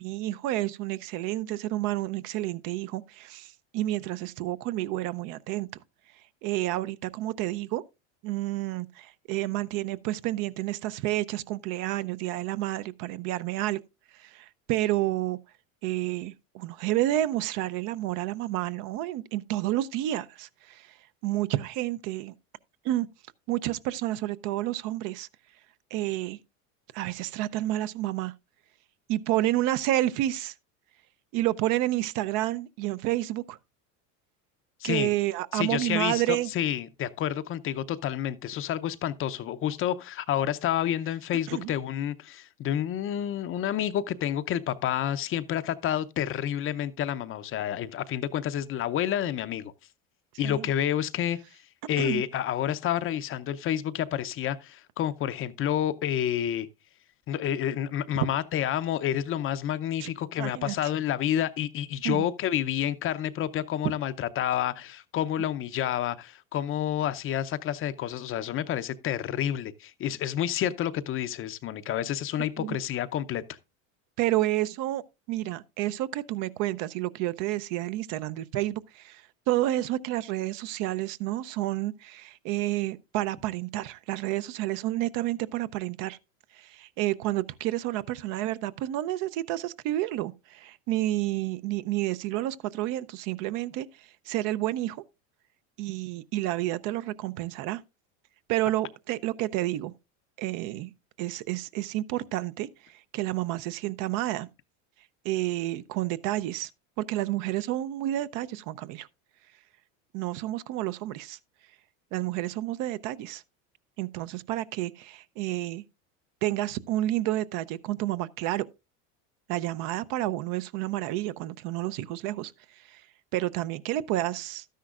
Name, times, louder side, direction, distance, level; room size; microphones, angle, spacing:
voice 1, 0.0-5.7 6.4-7.8 8.2-13.8 14.1-15.4 15.8-20.9 21.2-22.3 22.8-23.1 23.5-25.3 25.9-26.4 26.9-28.3 29.1-30.5 31.3-33.6 34.8-36.5 41.5-41.7 50.4-50.7 52.0-52.2 60.0-60.1 60.4-60.8 62.0-62.3 72.6-72.8 74.2-75.0 75.3-86.2 86.5-95.0 95.8-97.8 98.5-99.9 100.4-100.9 101.2-104.5 105.2-106.7 107.0-109.1 110.1-111.4 112.1-113.4 114.0-115.8 116.4-118.6 119.5-122.5 122.9-123.0 123.3-124.6, right 15 dB, 55° right, 0.6 m, -30 dB
voice 2, 35.5-49.7 50.4-51.6 51.9-56.7 57.3-73.4, left 10 dB, 35° left, 0.6 m, -29 dB
12.0 x 10.0 x 2.4 m
supercardioid pair, 120°, 38 cm